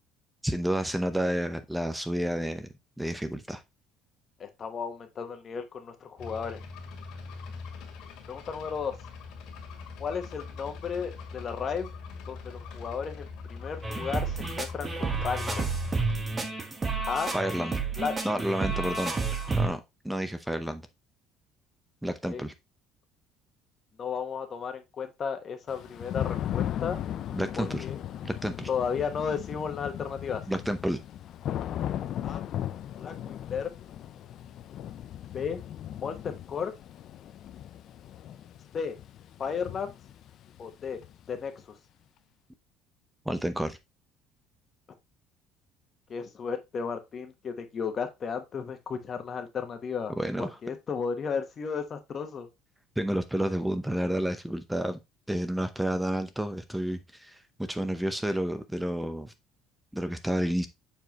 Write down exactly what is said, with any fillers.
Sin duda se nota eh, la subida de, de dificultad. Estamos aumentando el nivel con nuestros jugadores. Pregunta número dos. ¿Cuál es el nombre de la raid donde los jugadores en primer lugar se encuentran con Ragnar? A. Fireland. Black. No, lo lamento, perdón. No, no, no dije Fireland. Black Temple. Okay. No vamos a tomar en cuenta esa primera respuesta. Black Temple. Black Temple. Todavía no decimos las alternativas. Black Temple. A. Black Winter. B. Molten Core. C. Firelands. O D. The Nexus. Molten Core. Qué suerte, Martín, que te equivocaste antes de escuchar las alternativas. Bueno. Porque esto podría haber sido desastroso. Tengo los pelos de punta, la verdad, la dificultad eh, no esperaba tan alto. Estoy mucho más nervioso de lo, de lo, de lo que estaba al inicio.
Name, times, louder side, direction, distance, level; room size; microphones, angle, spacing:
voice 1, 0.4-2.7 3.0-3.6 17.3-17.8 18.2-19.1 19.5-20.8 22.0-22.5 27.3-27.8 28.2-28.7 30.5-31.0 43.3-43.8 50.2-50.5 53.0-55.0 55.3-59.3 59.9-60.7, right 1 dB, 5° right, 0.7 m, -30 dB
voice 2, 4.4-6.6 8.3-9.0 10.0-11.9 12.3-15.7 17.1-17.3 18.0-18.1 22.3-22.4 24.0-27.0 27.6-28.0 28.7-30.4 32.2-32.4 33.0-33.7 35.3-35.6 35.9-36.7 38.7-39.0 39.4-39.9 40.6-41.0 41.3-41.8 46.1-50.2 50.6-52.5, left 6 dB, 30° left, 1.1 m, -34 dB
sound 1, 6.2-16.1, left 4 dB, 65° left, 2.0 m, -41 dB
Rocky Loop, 13.8-19.7, right 4 dB, 20° right, 1.1 m, -30 dB
Thunder / Rain, 25.7-41.5, left 11 dB, 50° left, 0.5 m, -37 dB
7.2 x 4.3 x 3.0 m
cardioid pair, 150°, 0 cm